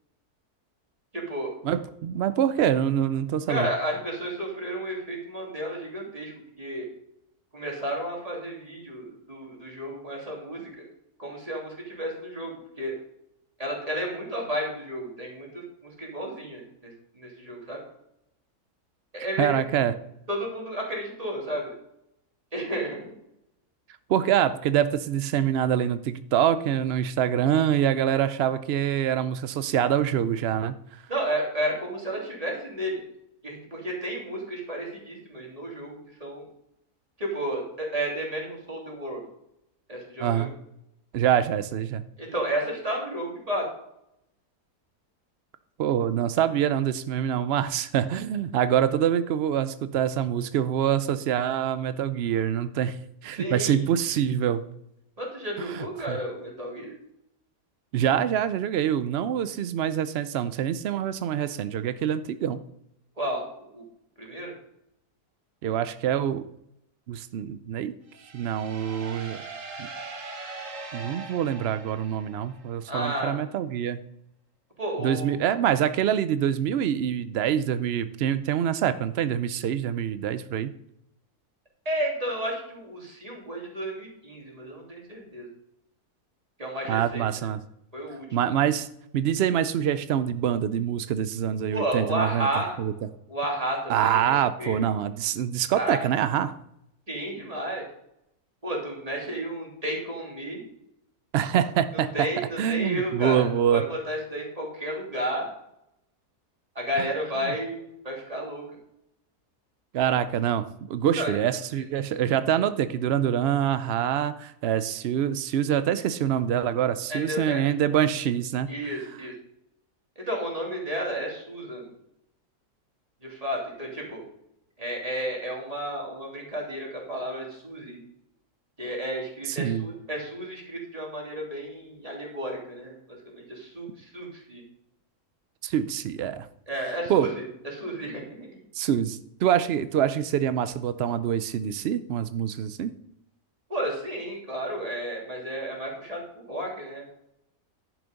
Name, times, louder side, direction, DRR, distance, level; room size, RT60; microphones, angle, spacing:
voice 1, 1.1-1.5 3.5-6.9 7.5-10.7 11.2-12.9 13.6-17.8 19.2-19.6 20.3-21.7 22.5-23.1 31.1-33.0 33.4-36.5 37.2-39.2 39.9-40.5 42.2-43.7 53.3-53.8 55.2-56.9 63.2-63.5 63.7-63.8 64.2-64.5 72.9-73.3 74.8-75.4 81.8-85.5 86.6-87.5 87.9-88.3 91.7-92.7 93.3-94.9 95.7-96.0 97.1-97.8 98.6-100.6 101.9-105.5 106.7-108.6 111.2-111.4 117.1-117.6 118.7-119.3 120.2-121.9 123.2-124.2 124.8-128.0 128.8-134.6 136.7-138.6 143.7-147.0, right 1 dB, 25° right, -2 dB, 2.7 m, -32 dB
voice 2, 1.6-3.7 19.4-20.0 24.1-30.8 40.2-40.5 41.1-42.0 45.8-53.0 53.2-54.6 55.6-56.2 57.9-62.6 65.6-66.4 67.1-67.9 68.3-69.4 69.8-69.9 70.9-74.0 75.0-80.7 86.9-87.6 88.3-88.9 89.1-92.5 92.8-92.9 93.9-96.6 101.3-102.3 102.6-103.8 107.4-107.5 109.9-118.7 129.5-129.8 135.6-136.5 137.1-137.3 138.7-142.9, right 10 dB, 85° right, 13 dB, 0.5 m, -25 dB
sound 1, 68.1-72.8, right 3 dB, 55° right, 1.7 m, -41 dB
10.5 x 6.2 x 5.2 m, 0.79 s
omnidirectional pair, 1.7 m